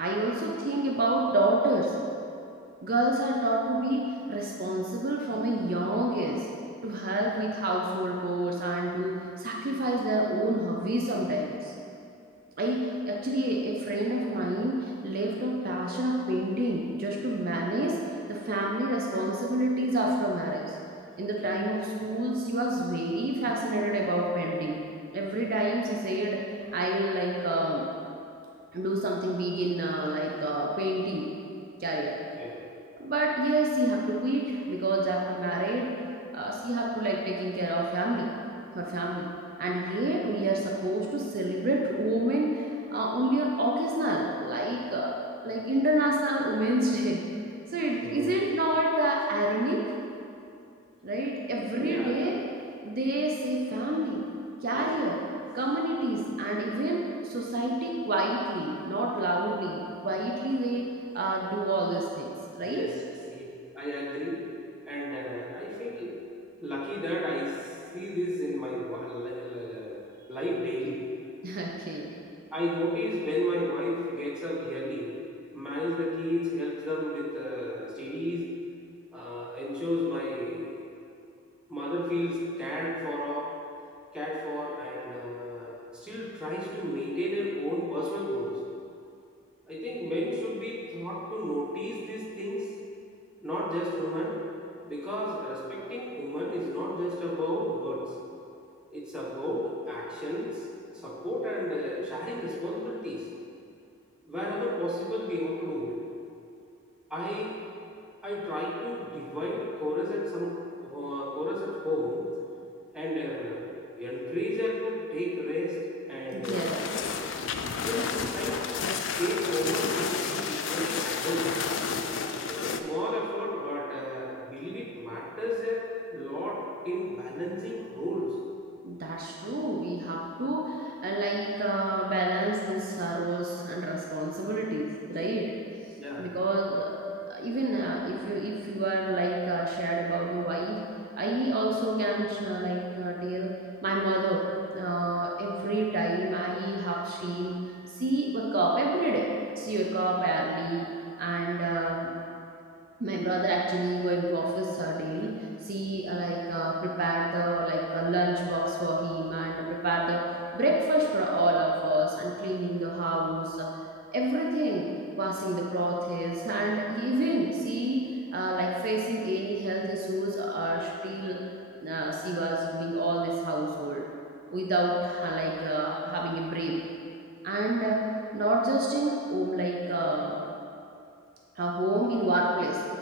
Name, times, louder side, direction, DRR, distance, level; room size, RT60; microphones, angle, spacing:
voice 1, 0.0-1.9 2.8-6.5 6.8-11.7 12.6-18.0 18.3-20.8 21.2-24.8 25.1-27.9 28.7-31.3 31.8-32.2 33.0-35.9 36.3-38.3 38.7-39.3 39.6-45.1 45.4-47.2 47.7-49.9 51.0-52.4 52.8-54.3 54.6-55.2 55.5-60.9 61.1-62.9 71.4-72.1 116.3-116.8 128.8-135.5 136.2-136.9 137.3-140.8 141.2-143.5 143.8-144.5 144.7-150.9 151.2-152.1 153.0-163.7 164.1-164.9 165.2-171.4 171.8-174.0 174.5-176.7 177.4-178.1 178.3-180.4 181.6-182.8, right 1 dB, 50° right, -1 dB, 0.7 m, -28 dB
voice 2, 32.1-32.6 48.0-48.5 51.8-52.2 54.7-54.9 61.1-61.2 62.6-62.9 63.3-63.4 63.7-64.4 64.9-66.1 66.6-71.0 72.5-75.2 75.5-78.4 79.1-80.9 81.7-83.5 84.1-88.5 89.7-92.7 93.4-94.4 94.9-98.1 98.9-103.3 104.2-105.9 107.1-107.6 108.2-112.3 112.9-115.8 116.1-116.9 117.7-118.7 119.2-121.5 122.5-128.3 136.0-136.3, left 1 dB, 5° right, -6 dB, 1.5 m, -33 dB
sound 1, 116.4-122.8, left 5 dB, 75° left, 0.4 m, -31 dB
10.0 x 4.2 x 5.4 m, 2.5 s
head